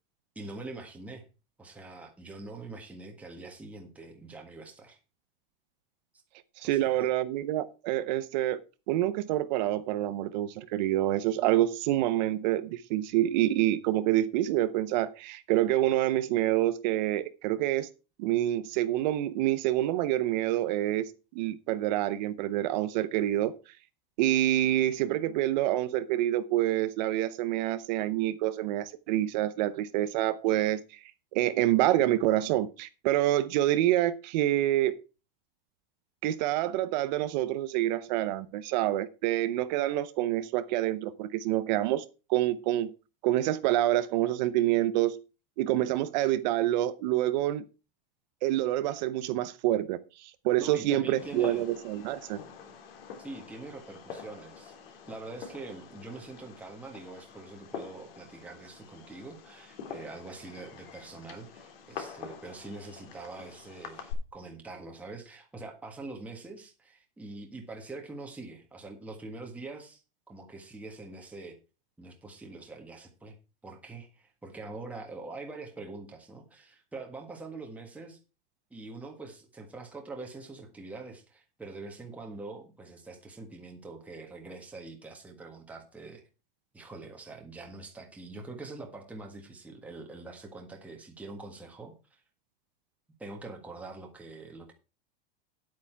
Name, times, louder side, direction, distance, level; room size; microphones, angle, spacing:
voice 1, 0.4-1.2 1.6-5.0 6.6-7.1 50.6-51.7 53.2-54.8 55.1-71.6 72.0-73.4 73.6-78.2 78.7-86.2 86.7-92.2 93.2-94.7, right 3 dB, 5° right, 1.6 m, -44 dB
voice 2, 6.6-8.6 8.9-17.9 18.2-23.7 24.2-31.0 31.3-35.0 36.2-42.0 42.3-42.9 43.2-45.2 45.6-47.6 48.4-52.4, right 14 dB, 50° right, 0.8 m, -27 dB
Fireworks, 51.1-64.1, left 7 dB, 80° left, 3.2 m, -46 dB
9.7 x 8.7 x 4.6 m
supercardioid pair, 155°, 29 cm